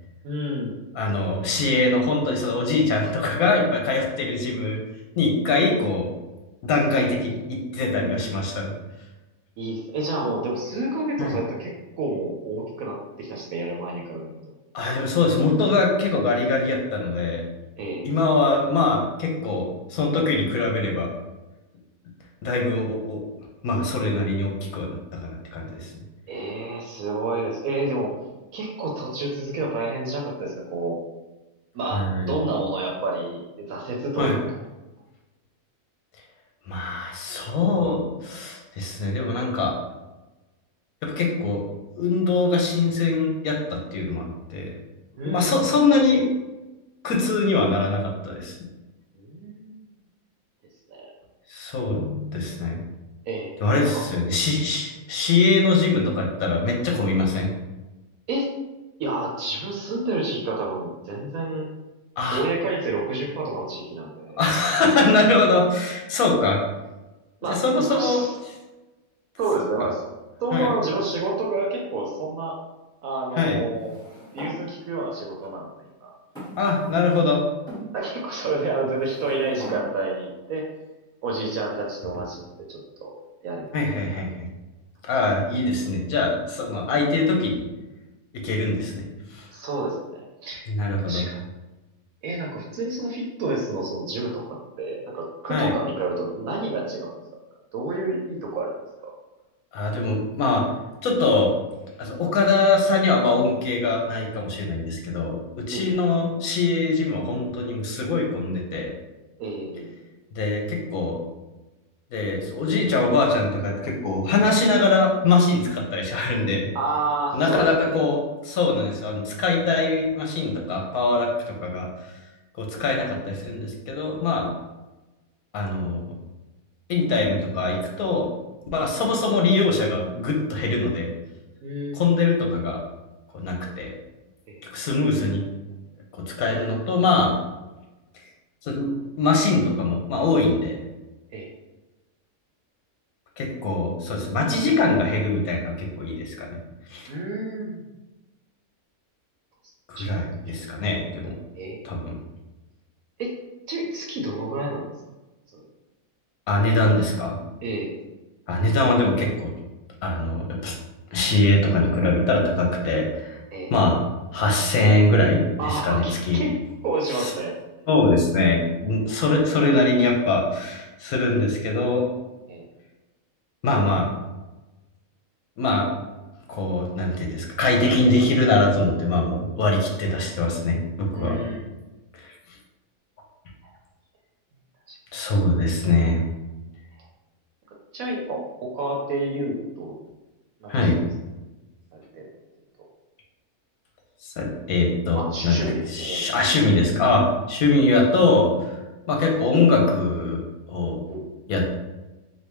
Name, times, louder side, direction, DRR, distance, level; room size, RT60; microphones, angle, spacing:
voice 1, 0.2-0.8 8.0-8.3 9.6-11.7 12.0-14.4 17.8-18.1 26.3-28.1 28.5-31.0 31.7-34.6 45.2-45.5 49.2-49.8 50.9-51.1 51.6-51.7 53.3-53.6 53.9-54.0 58.3-58.5 59.0-61.6 62.3-64.4 67.4-68.3 69.4-70.0 70.4-72.5 73.0-73.9 74.3-75.7 76.0-76.1 77.9-80.6 81.2-82.4 82.7-83.1 83.4-83.7 89.5-90.6 91.1-91.4 92.2-97.1 97.7-98.7 99.0-99.1 105.7-105.9 109.4-110.0 116.7-118.1 131.6-132.0 134.5-134.6 141.3-141.5 147.1-147.8 150.0-150.1 151.5-151.8 153.2-153.3 153.7-154.8 155.5-155.6 157.6-157.9 163.5-163.7 165.6-166.5 166.8-167.6 172.5-172.6 181.1-181.6 184.9-185.0 187.9-189.9 190.6-190.8 191.9-192.3 195.1-196.2 201.1-201.2, right 2 dB, 70° right, -1 dB, 1.0 m, -29 dB
voice 2, 0.9-4.8 5.2-6.1 6.6-8.7 11.2-11.4 14.7-17.4 18.0-21.1 22.4-23.2 23.6-24.9 25.2-25.9 31.9-32.4 34.2-34.4 36.7-39.7 41.0-41.6 42.0-44.7 45.2-46.3 47.0-48.5 51.5-52.8 53.6-57.5 62.2-62.4 64.4-66.6 67.5-68.2 70.5-70.7 73.4-73.6 76.6-77.4 83.7-84.3 85.1-87.6 88.4-89.1 89.3-89.5 90.7-91.2 95.5-95.7 99.7-100.6 101.0-101.5 102.0-108.9 110.4-111.2 112.1-116.7 117.3-118.2 118.4-121.9 122.6-124.5 125.5-126.2 126.9-128.2 128.7-131.1 131.9-132.8 133.3-133.9 134.7-135.4 136.4-137.3 138.6-140.8 143.4-146.6 146.9-147.1 149.9-151.3 151.8-152.1 156.5-157.4 158.5-159.5 160.0-160.7 161.1-163.4 163.7-164.0 164.3-166.4 167.1-167.3 167.9-172.0 173.6-174.1 175.6-175.9 176.5-181.4 182.2-182.3 185.1-186.2 190.7-191.0 194.4-195.6 195.9-198.8 199.1-200.4 200.7-201.0 201.5-201.8, left 3 dB, 75° left, 1 dB, 1.1 m, -22 dB
sound 1, 73.7-74.6 75.4-75.5 76.3-77.2 77.7-77.9 78.7-79.8, right 1 dB, 5° left, 1.1 m, -40 dB
3.3 x 2.7 x 3.0 m, 1.1 s
omnidirectional pair, 1.5 m